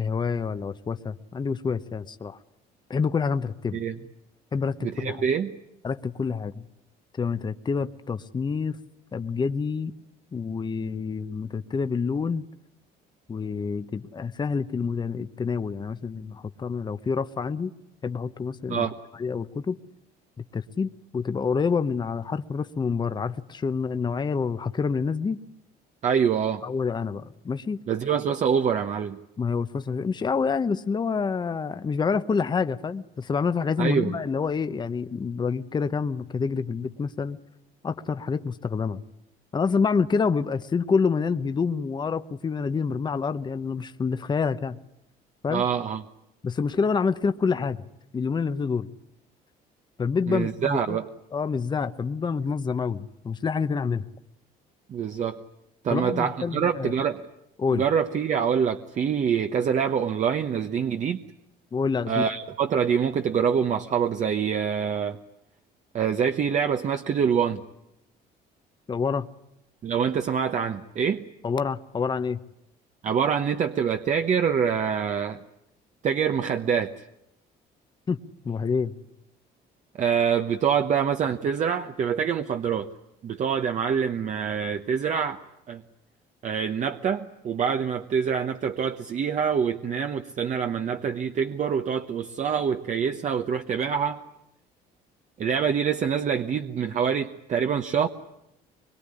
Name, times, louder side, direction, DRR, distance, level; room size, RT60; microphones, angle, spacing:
voice 1, 0.0-2.4 2.9-3.8 4.5-5.2 5.8-6.7 7.2-8.8 9.1-9.9 10.3-12.4 13.3-17.7 18.0-18.9 19.1-19.8 20.5-25.4 26.6-27.8 29.4-37.4 37.8-39.0 39.5-44.8 45.4-45.6 46.4-47.8 48.1-48.9 50.0-51.0 51.3-54.0 55.9-56.9 57.6-57.8 61.7-62.2 68.9-69.3 71.4-72.4 78.1-78.2 78.4-78.9, left 5 dB, 25° left, 11 dB, 0.9 m, -27 dB
voice 2, 4.8-5.5 18.7-18.9 26.0-26.6 27.9-29.2 33.8-34.1 45.5-46.0 50.3-51.1 54.9-55.4 55.8-57.2 57.7-61.2 62.1-65.2 65.9-67.6 69.8-71.2 73.0-75.4 76.0-76.9 80.0-82.9 83.2-85.4 85.7-85.8 86.4-94.2 95.4-98.1, right 7 dB, 45° right, 6 dB, 1.1 m, -25 dB
23.5 x 22.5 x 9.9 m, 0.82 s
cardioid pair, 110°, 17 cm